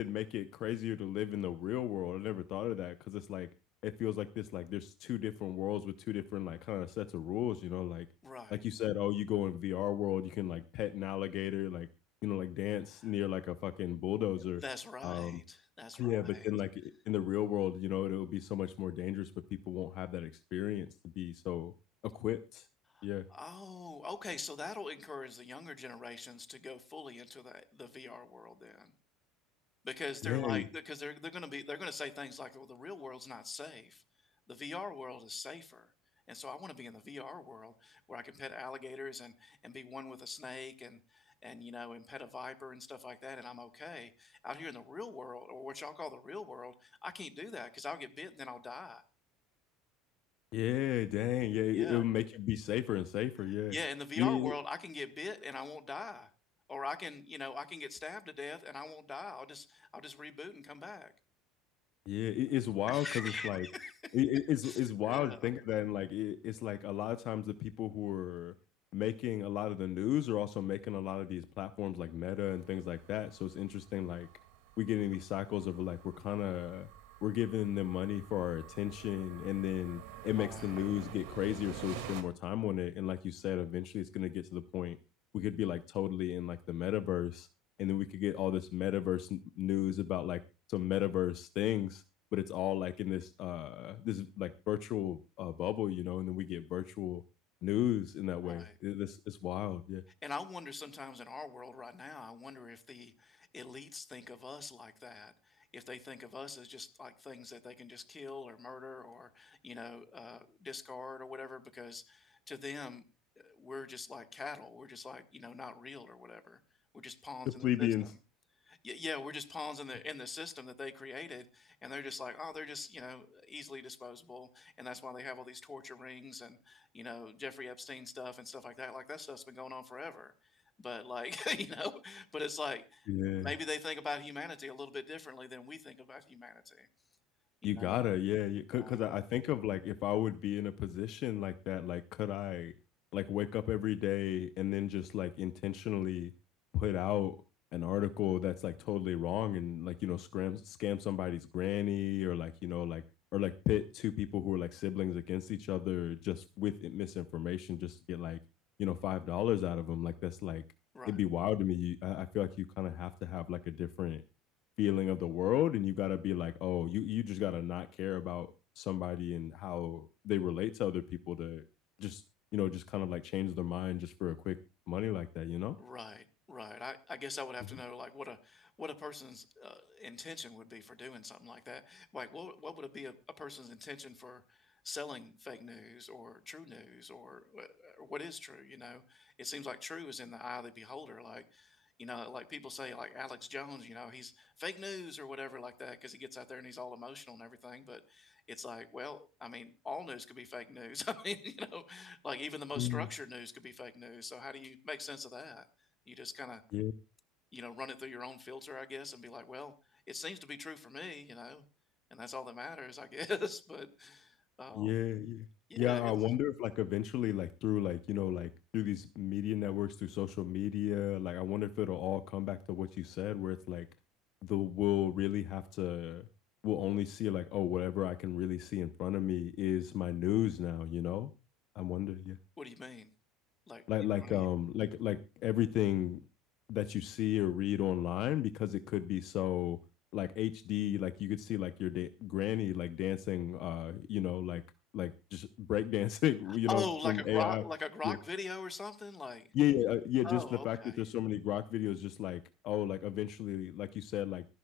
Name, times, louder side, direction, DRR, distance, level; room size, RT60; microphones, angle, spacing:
voice 1, 0.0-3.5 3.8-8.1 8.5-11.9 12.2-14.6 15.0-15.4 15.9-19.3 19.7-20.9 21.2-21.7 22.1-22.7 23.0-23.3 30.2-30.6 50.5-53.7 54.2-54.5 62.1-63.7 64.1-68.5 68.9-74.3 74.8-76.9 77.2-85.0 85.3-87.5 87.8-90.4 90.7-92.0 92.3-97.2 97.6-100.0 117.6-118.1 133.1-133.5 137.6-142.7 143.1-146.3 146.7-147.4 147.7-153.0 153.3-158.4 158.8-160.6 161.1-164.2 164.8-171.6 172.0-172.2 172.5-174.6 174.9-175.8 202.8-203.1 206.7-206.9 214.7-215.5 215.8-223.9 224.4-226.3 226.6-231.3 231.7-232.4 233.9-236.2 236.7-239.8 240.1-244.6 244.9-247.6 248.0-248.2 249.5-254.5, left 13 dB, 50° left, 11 dB, 0.6 m, -34 dB
voice 2, 8.2-8.6 13.0-13.1 14.4-16.5 22.9-28.9 29.8-34.0 34.5-35.9 36.3-49.0 51.7-52.0 53.7-56.3 56.7-61.1 62.9-64.2 64.6-64.8 65.0-65.5 80.4-80.8 98.4-98.7 100.2-113.0 113.4-116.6 116.9-118.1 118.7-136.9 137.6-138.0 138.7-139.1 160.9-161.2 175.8-205.7 206.1-206.6 207.5-211.6 212.1-214.9 215.7-216.1 232.6-233.1 233.7-234.5 246.5-249.5 250.2-251.0, left 4 dB, 15° left, 8 dB, 1.5 m, -44 dB
sound 1, 72.4-82.2, right 10 dB, 80° right, 2.0 m, -49 dB
25.0 x 11.0 x 2.3 m, 0.27 s
cardioid pair, 145°, 0 cm